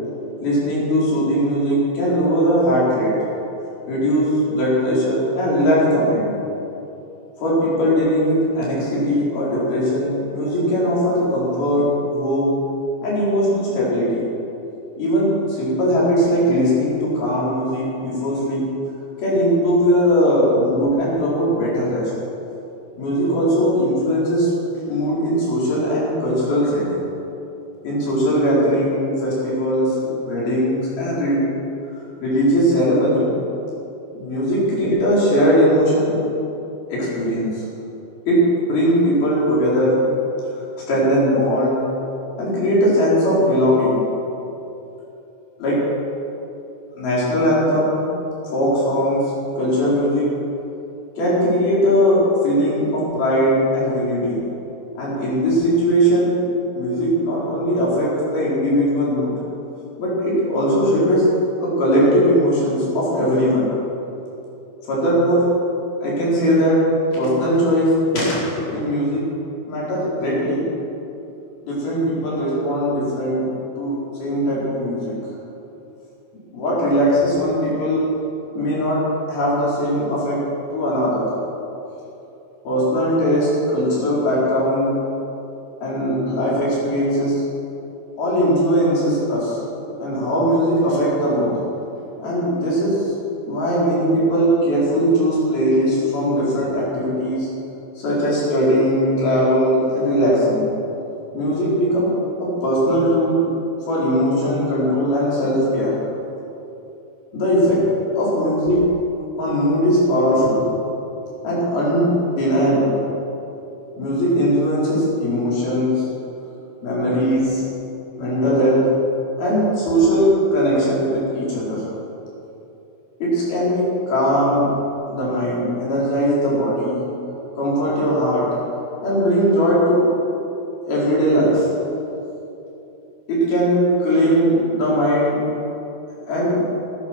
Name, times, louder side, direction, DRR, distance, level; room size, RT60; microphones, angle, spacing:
voice 1, 0.4-3.1 3.9-6.3 7.4-12.5 13.0-14.2 15.0-18.6 19.2-22.1 23.0-24.5 24.9-27.0 27.8-31.4 32.2-33.3 34.1-36.2 36.9-37.6 38.3-38.4 38.7-40.0 40.5-40.6 40.9-41.9 42.4-44.0 45.6-45.8 47.0-48.1 48.4-49.2 49.6-50.4 51.2-54.4 54.9-59.3 60.0-61.2 61.6-63.7 64.8-65.5 66.0-66.8 67.1-69.3 69.7-70.7 71.6-73.4 73.8-75.1 76.5-78.1 78.5-80.5 80.7-81.3 82.6-84.9 85.8-87.4 88.2-89.6 90.0-91.6 92.2-93.1 93.5-97.5 98.0-100.7 101.3-102.1 102.4-103.5 103.9-105.9 107.3-107.8 108.1-108.8 109.4-110.7 111.4-113.0 114.0-116.1 116.8-117.6 118.2-118.8 119.4-121.9 123.2-124.7 125.1-127.0 127.6-128.5 129.0-130.1 130.9-131.7 133.3-135.4 136.1-136.6, equal, 85° left, -7 dB, 6.5 m, -19 dB
17.0 x 12.0 x 6.2 m, 2.9 s
omnidirectional pair, 4.2 m